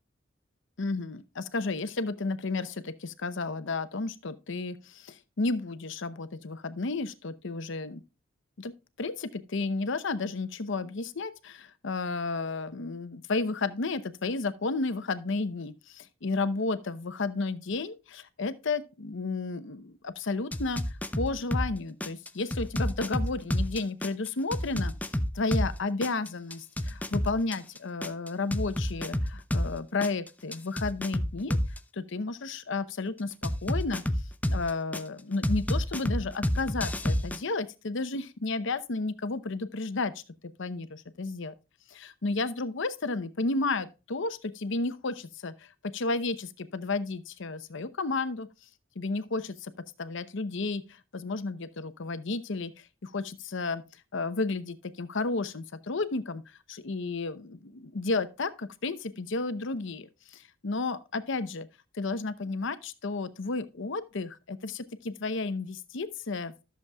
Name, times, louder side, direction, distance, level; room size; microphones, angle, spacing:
voice 1, 0.8-8.0 8.6-20.8 21.2-24.9 25.3-31.6 31.9-34.0 34.5-40.2 40.6-41.5 41.9-48.5 49.0-49.7 50.0-53.8 54.1-56.4 56.7-61.7 61.9-66.5, left 3 dB, 65° left, 0.8 m, -32 dB
sound 1, 20.5-21.7 22.0-25.7 26.0-29.7 30.0-31.8 33.4-35.0 35.4-37.4, left 1 dB, 10° left, 0.5 m, -29 dB
13.5 x 7.1 x 2.3 m
head